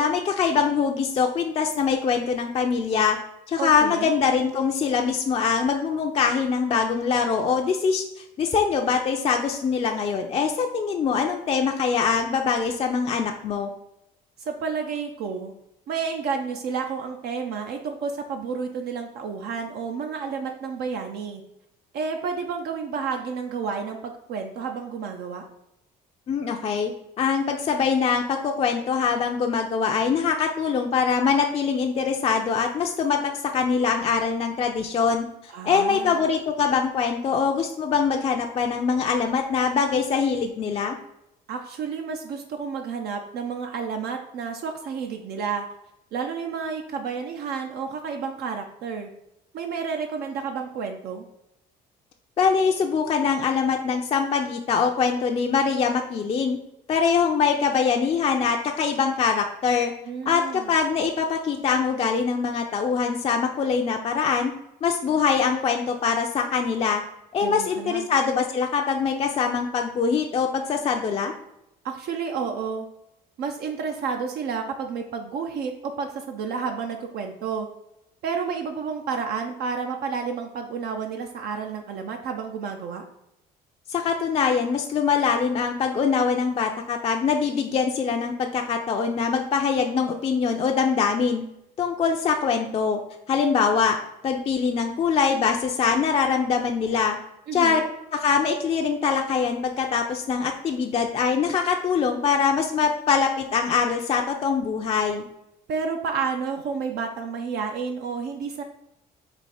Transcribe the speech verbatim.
May kakaibang hugis to, kwintas na may kwento ng pamilya. Tsaka okay. Maganda rin kung sila mismo ang magmumungkahi ng bagong laro o desis disenyo batay sa gusto nila ngayon. Eh, sa tingin mo, anong tema kaya ang babagay sa mga anak mo? Sa palagay ko, may engganyo sila kung ang tema ay tungkol sa paborito nilang tauhan o mga alamat ng bayani. Eh, pwede bang gawing bahagi ng gawain ng pagkukwento habang gumagawa? Mm, okay. Ang pagsabay ng pagkukwento habang gumagawa ay nakakatulong para manatiling interesado at mas tumatak sa kanila ang aral ng tradisyon. Ah. Eh, may paborito ka bang kwento o gusto mo bang maghanap pa ng mga alamat na bagay sa hilig nila? Actually, mas gusto kong maghanap ng mga alamat na swak sa hilig nila. Lalo na yung mga kabayanihan o kakaibang karakter. May mere-rekomenda ka bang kwento? Bali, subukan ng alamat ng Sampaguita o kwento ni Maria Makiling. Parehong may kabayanihan at kakaibang karakter. Mm. At kapag naipapakita ang ugali ng mga tauhan sa makulay na paraan, mas buhay ang kwento para sa kanila. Eh, mas interesado ba sila kapag may kasamang pagguhit o pagsasadula? Actually, oo. Mas interesado sila kapag may pagguhit o pagsasadula habang nagkukwento. Pero may iba pa bang paraan para mapalalim ang pag-unawa nila sa aral ng alamat habang gumagawa? Sa katunayan, mas lumalalim ang pag-unawa ng bata kapag nabibigyan sila ng pagkakataon na magpahayag ng opinyon o damdamin tungkol sa kwento. Halimbawa, pagpili ng kulay base sa nararamdaman nila. Char, saka maikli ring talakayan pagkatapos ng aktibidad ay nakakatulong para mas mapalapit ang aral sa totoong buhay. Pero paano kung may batang mahiyain o hindi sa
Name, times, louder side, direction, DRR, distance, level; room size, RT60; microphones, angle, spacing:
voice 1, 0.0-3.2 3.5-13.7 26.3-26.9 27.2-35.2 35.6-41.0 52.4-56.6 56.9-59.9 60.3-64.5 64.8-67.0 67.3-71.3 83.9-91.4 91.8-93.0 93.3-94.0 94.2-97.2 97.5-97.8 98.1-105.2, left 6 dB, 35° left, 2 dB, 0.4 m, -23 dB
voice 2, 3.6-4.1 14.4-15.5 15.9-21.4 21.9-25.5 35.5-36.2 41.5-45.7 46.1-49.1 49.5-51.2 60.0-60.7 67.4-68.1 71.8-72.9 73.4-77.7 78.2-83.1 97.5-97.9 105.7-108.6, right 5 dB, 70° right, 4 dB, 0.5 m, -30 dB
4.2 x 2.5 x 4.7 m, 0.83 s
cardioid pair, 110°, 17 cm